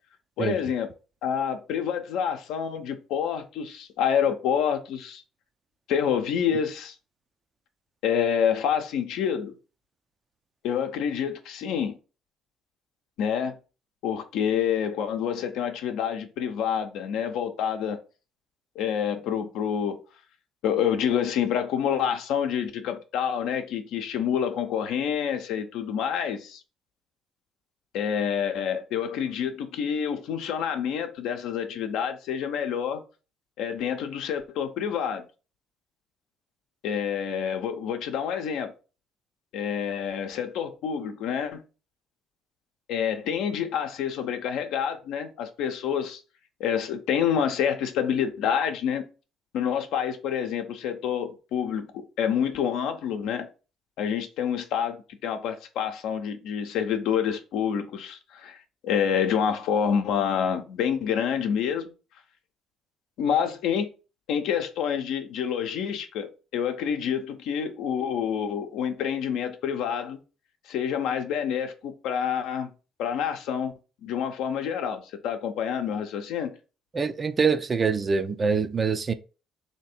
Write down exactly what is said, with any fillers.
Por Entendi. exemplo, a privatização de portos, aeroportos, ferrovias, é, faz sentido? Eu acredito que sim, né? Porque quando você tem uma atividade privada, né, voltada é, para o... Pro, eu, eu digo assim, para acumulação de, de capital, né, que, que estimula a concorrência e tudo mais, é, eu acredito que o funcionamento dessas atividades seja melhor é, dentro do setor privado. É, vou, vou te dar um exemplo. É, setor público, né, é, tende a ser sobrecarregado, né, as pessoas é, têm uma certa estabilidade, né. No nosso país, por exemplo, o setor público é muito amplo, né? A gente tem um estado que tem uma participação de, de servidores públicos é, de uma forma bem grande mesmo, mas em, em questões de, de logística, eu acredito que o, o empreendimento privado seja mais benéfico para a nação de uma forma geral. Você está acompanhando meu raciocínio? Eu entendo o que você quer dizer, mas, mas assim,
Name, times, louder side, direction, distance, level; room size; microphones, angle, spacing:
voice 1, 0.4-0.9 1.2-5.2 5.9-6.9 8.0-9.6 10.6-12.0 13.2-13.6 14.0-18.0 18.8-20.0 20.6-26.6 27.9-33.0 33.6-35.2 36.8-38.7 39.5-41.6 42.9-46.2 46.6-49.1 49.5-53.5 54.0-61.9 63.2-63.9 64.3-70.2 70.7-72.7 73.0-73.7 74.0-76.6, left 8 dB, 80° left, 0.6 m, -27 dB
voice 2, 76.9-79.1, right 5 dB, 35° right, 0.5 m, -24 dB
3.3 x 2.9 x 4.4 m
supercardioid pair, 70°, 0 cm